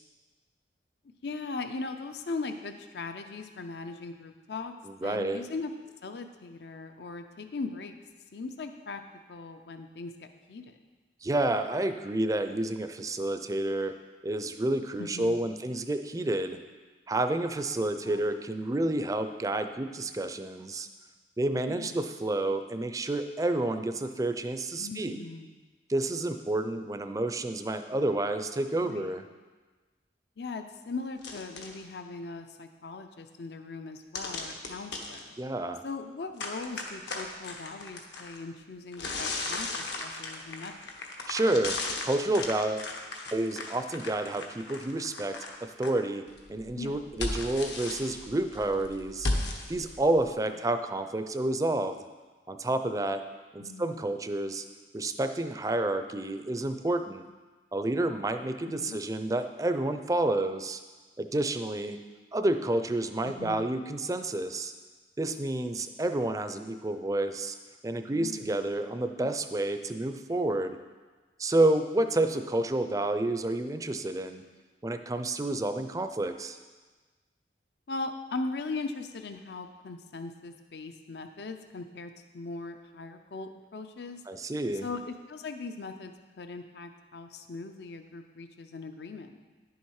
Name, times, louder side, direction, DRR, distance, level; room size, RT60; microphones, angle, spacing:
voice 1, 1.2-8.0 8.3-9.0 9.3-10.8 15.0-15.5 18.0-18.2 21.7-22.0 24.8-25.5 28.8-29.1 30.4-35.3 35.8-40.8 46.8-47.1 50.5-50.6 53.6-54.1 58.7-59.0 63.2-63.7 68.1-68.5 69.2-69.3 77.9-84.2 84.8-89.4, left 3 dB, 65° left, 7 dB, 0.5 m, -39 dB
voice 2, 5.0-5.4 11.2-13.9 14.2-16.6 17.1-20.9 21.4-25.2 25.9-29.2 35.4-35.8 41.3-42.9 43.3-45.3 45.6-46.2 46.5-49.3 49.7-52.0 52.5-53.2 53.5-54.6 54.9-57.3 57.7-60.8 61.2-62.0 62.3-64.7 65.2-67.6 67.8-70.8 71.4-74.4 74.8-76.6 84.3-84.9, right 2 dB, 20° right, 8 dB, 0.4 m, -29 dB
Tomb Escape (no breath), 31.2-31.8 34.1-35.2 36.4-38.4 38.9-45.9 46.3-50.3, left 2 dB, 80° left, 1.2 m, -36 dB
10.5 x 7.1 x 4.7 m, 1.3 s
head